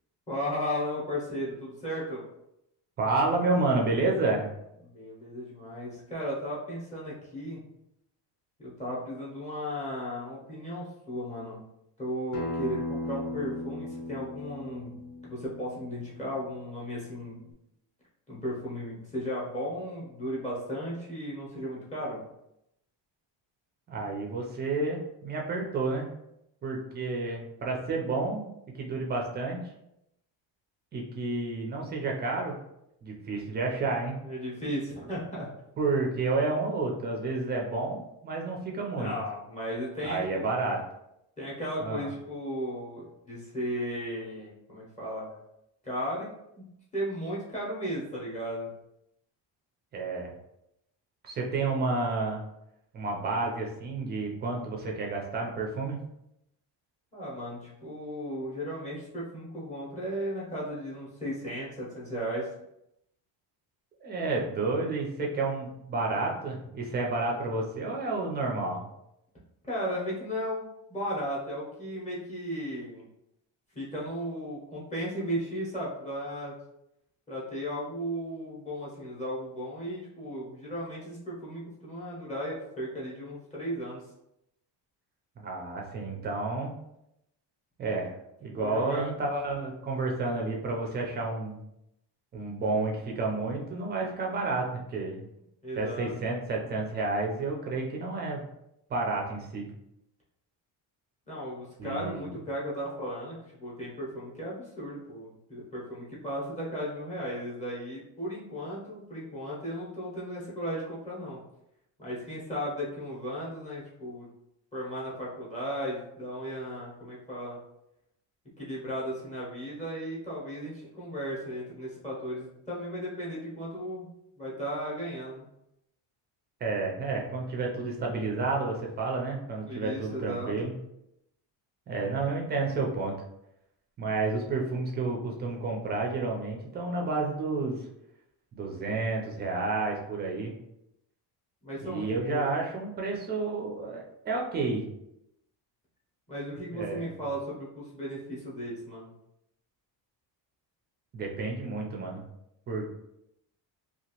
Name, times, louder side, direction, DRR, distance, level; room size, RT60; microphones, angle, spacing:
voice 1, 0.3-2.2 4.8-7.6 8.6-11.6 12.0-14.9 15.2-17.4 18.3-22.2 34.2-35.5 39.0-40.4 41.4-45.3 45.8-46.3 46.6-46.7 46.9-48.7 57.1-62.5 69.6-73.0 73.7-76.5 77.3-84.0 88.5-89.1 95.6-96.1 101.3-111.4 112.0-114.3 114.7-117.6 118.6-124.1 124.4-125.5 129.7-130.5 141.6-142.5 146.3-149.1, equal, 15° left, -7 dB, 0.7 m, -35 dB
voice 2, 3.0-4.5 23.9-26.1 26.6-28.4 28.8-29.6 30.9-32.5 33.0-34.1 35.8-39.1 40.0-40.8 41.8-42.1 49.9-50.3 51.2-52.4 52.9-56.0 64.0-68.9 85.4-86.7 87.8-88.1 88.4-91.6 92.3-95.2 95.8-98.4 98.9-99.7 101.8-102.3 126.6-130.7 131.9-133.1 134.0-137.8 138.5-140.5 141.8-144.9 146.7-147.1 151.1-152.2 152.7-152.9, right 3 dB, 25° right, 0 dB, 0.4 m, -30 dB
Acoustic guitar, 12.3-17.5, left 1 dB, 65° left, 0.8 m, -38 dB
2.8 x 2.4 x 2.9 m, 0.82 s
cardioid pair, 170°, 45 cm